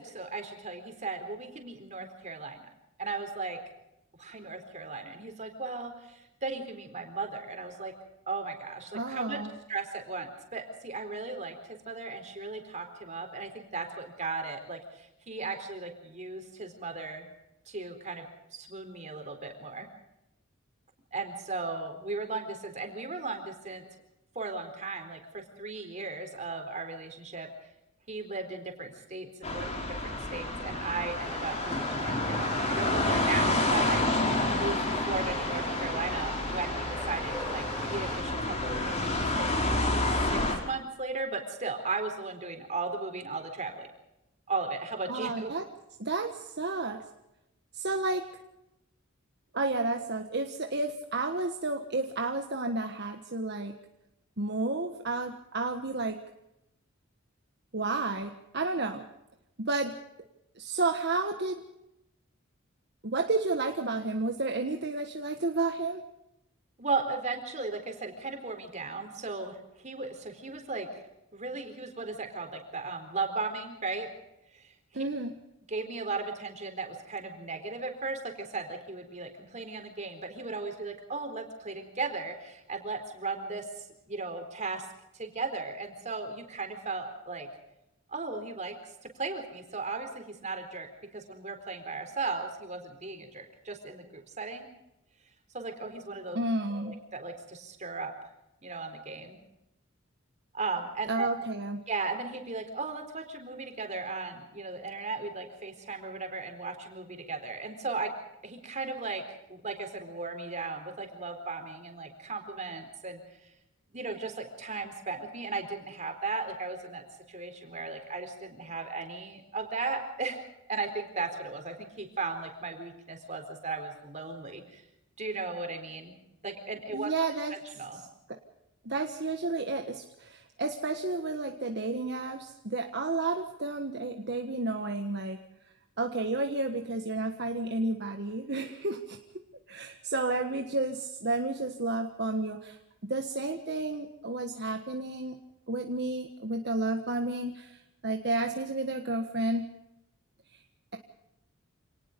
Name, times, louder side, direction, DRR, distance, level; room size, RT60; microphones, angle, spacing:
voice 1, 0.0-2.6 3.0-3.6 4.2-7.9 8.3-9.4 9.7-17.3 17.7-18.3 18.5-19.9 21.1-23.8 24.3-27.5 28.1-39.5 40.3-43.9 44.5-45.5 66.8-71.0 71.3-74.1 74.5-75.0 75.7-84.8 85.1-87.5 88.1-88.8 89.0-90.9 91.1-94.7 95.5-96.4 96.7-98.1 98.6-99.4 100.5-101.3 101.9-108.1 108.4-109.2 109.5-113.2 113.9-120.4 120.7-124.8 125.2-126.2 126.4-127.1 127.8-128.0, right 3 dB, 35° right, 5 dB, 4.1 m, -36 dB
voice 2, 8.9-9.5 45.1-45.7 46.0-47.0 47.7-48.3 49.5-53.7 54.4-56.2 57.7-59.0 59.6-60.0 60.6-61.6 63.0-66.0 74.9-75.4 96.3-97.0 101.1-101.8 126.9-127.5 128.3-128.4 128.8-135.4 136.0-139.4 139.7-145.4 145.7-149.7, right 2 dB, 55° right, 5 dB, 1.4 m, -31 dB
sound 1, 29.4-40.6, left 2 dB, 35° left, 5.0 m, -29 dB
sound 2, 31.2-38.2, equal, 5° left, 7.8 m, -40 dB
27.5 x 19.0 x 5.3 m, 0.90 s
head